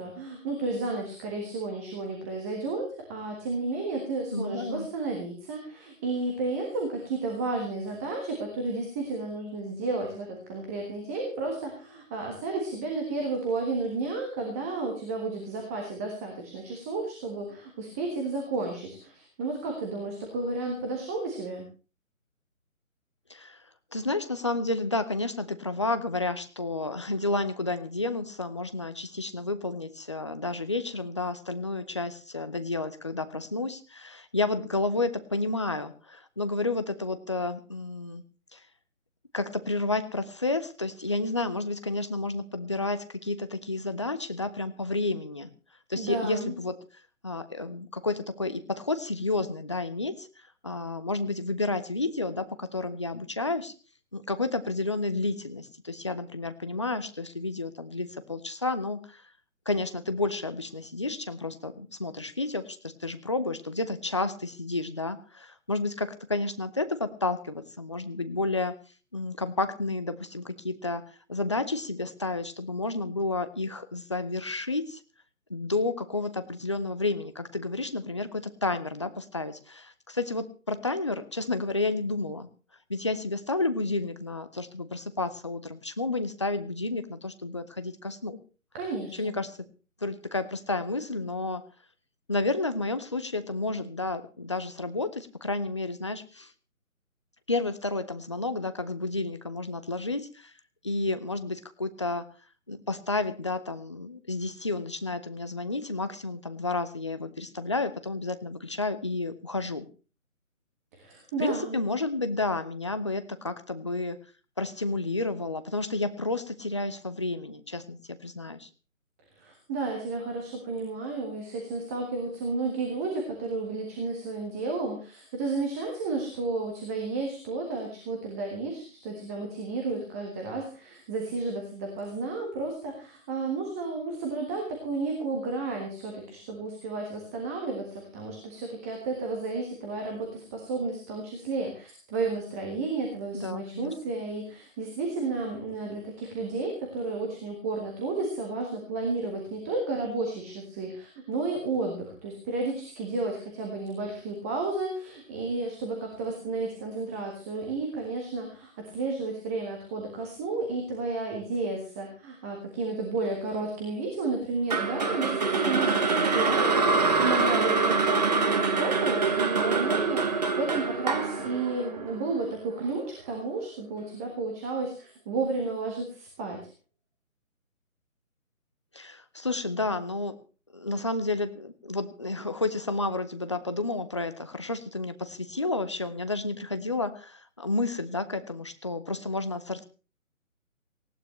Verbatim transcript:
Ну, то есть за ночь, скорее всего, ничего не произойдет, а тем не менее ты сможешь Да. восстановиться, и при этом какие-то важные задачи, которые действительно нужно сделать в этот конкретный день, просто а, ставить себе на первую половину дня, когда у тебя будет в запасе достаточно часов, чтобы успеть их закончить. Ну вот как ты думаешь, такой вариант подошел бы тебе? Ты знаешь, на самом деле, да, конечно, ты права, говоря, что дела никуда не денутся, можно частично выполнить э, даже вечером, да, остальную часть э, доделать, когда проснусь. Я вот головой это понимаю, но говорю, вот это вот э, м, как-то прервать процесс, то есть я не знаю, может быть, конечно, можно подбирать какие-то такие задачи, да, прям по времени. То есть е- если Да. бы вот а, э, какой-то такой и подход серьезный, да, иметь, а, может быть, выбирать видео, да, по которым я обучаюсь, м, какой-то определенной длительности. То есть я, например, понимаю, что если видео там длится полчаса, ну, конечно, ты больше обычно сидишь, чем просто смотришь видео, потому что ты же пробуешь, что где-то час ты сидишь, да. Может быть, как-то, конечно, от этого отталкиваться, может быть, более м, компактные, допустим, какие-то задачи себе ставить, чтобы можно было их завершить до какого-то определенного времени. Как ты говоришь, например, какой-то таймер, да, поставить. Кстати, вот про таймер, честно говоря, я не думала. Ведь я себе ставлю будильник на то, чтобы просыпаться утром. Почему бы не ставить будильник на то, чтобы отходить ко сну? Вообще, мне Конечно. кажется, это вроде такая простая мысль, но, наверное, в моем случае это может, да, даже сработать. По крайней мере, знаешь, первый, второй там звонок, да, как с будильника можно отложить и, может быть, какой-то м, поставить, да, там с десяти он начинает у меня звонить, и максимум там два раза я его переставляю, потом обязательно выключаю и ухожу. В принципе, Да. может быть, да, меня бы это как-то бы простимулировало, потому что я просто теряюсь во времени, честно тебе признаюсь. Да, я тебя хорошо понимаю, и с этим сталкиваются многие люди, которые увлечены своим делом. Это замечательно, что у тебя есть что-то, от чего ты горишь, что тебя мотивирует каждый раз засиживаться допоздна. Просто а, нужно ну, соблюдать такую некую грань все-таки, чтобы успевать восстанавливаться, потому что все-таки от этого зависит твоя работоспособность в том числе, твое настроение, твое Да, самочувствие. Действительно, м, для таких людей, которые очень упорно трудятся, важно планировать не только рабочие часы, но и отдых. То есть периодически делать хотя бы небольшие паузы, и чтобы как-то восстановить концентрацию. И, конечно, отслеживать время отхода ко сну. И твоя идея с а, какими-то более короткими видео, например, да, действительно, э, иногда вот так вот работает, и, возможно, в этом как раз и был бы такой ключ к тому, чтобы у тебя получалось вовремя ложиться спать. слушай, да, ну, на самом деле, вот хоть и сама вроде бы, да, подумала про это, хорошо, что ты мне подсветила вообще, у меня даже не приходила а, мысль, да, к этому, что просто можно отсор-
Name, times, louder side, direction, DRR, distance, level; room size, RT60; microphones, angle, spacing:
voice 1, 0.0-21.6 45.9-46.5 88.7-89.3 111.0-111.8 119.4-176.6, right 3 dB, 10° right, 1 dB, 1.5 m, -32 dB
voice 2, 4.3-4.9 23.3-23.6 23.9-38.2 38.5-38.6 39.3-45.5 45.9-46.7 47.2-50.3 50.6-53.7 54.1-59.2 59.7-68.7 69.1-71.0 71.3-75.0 75.5-82.5 82.9-88.4 89.1-89.6 90.0-91.6 92.3-96.5 97.5-100.5 100.8-102.3 102.7-109.9 111.4-114.2 114.6-118.7 143.3-143.9 178.9-180.4 180.7-189.8, left 2 dB, 20° left, 10 dB, 0.7 m, -31 dB
sound 1, 164.7-172.9, right 4 dB, 30° right, 1.4 m, -25 dB
19.0 x 17.5 x 3.2 m, 0.35 s
figure-of-eight pair, 150°, 41 cm